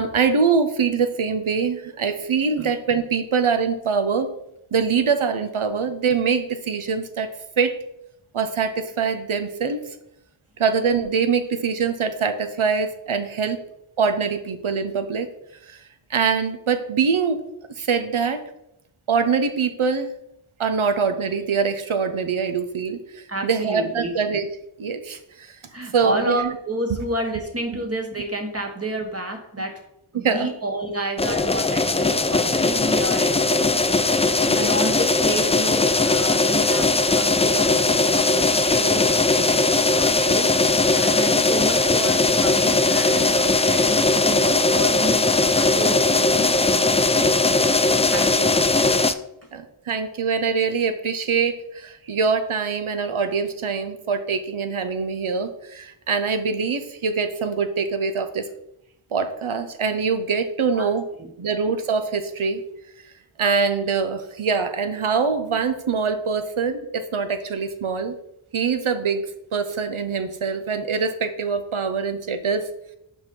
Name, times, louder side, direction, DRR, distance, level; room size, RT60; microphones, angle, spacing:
voice 1, 0.0-4.3 4.7-7.3 7.6-7.7 8.3-9.8 10.6-13.6 14.0-15.3 15.7-15.8 16.1-17.4 17.8-18.4 19.1-20.1 20.6-24.5 24.8-25.6 25.9-26.5 26.9-27.0 30.1-30.5 34.5-34.7 48.3-48.4 49.5-58.5 59.1-61.0 61.4-62.6 63.4-68.1 68.5-69.3 69.5-72.7, right 5 dB, 80° right, 9 dB, 0.8 m, -23 dB
voice 2, 23.3-24.2 25.7-29.8 30.1-39.5 39.9-47.3 48.1-48.9 49.4-49.5 60.7-60.9 61.2-61.3, right 1 dB, 30° right, 3 dB, 1.3 m, -30 dB
sound 1, 31.2-49.1, left 3 dB, 15° left, 0.3 m, -19 dB
5.5 x 5.5 x 4.5 m, 0.81 s
wide cardioid pair, 45°, 48 cm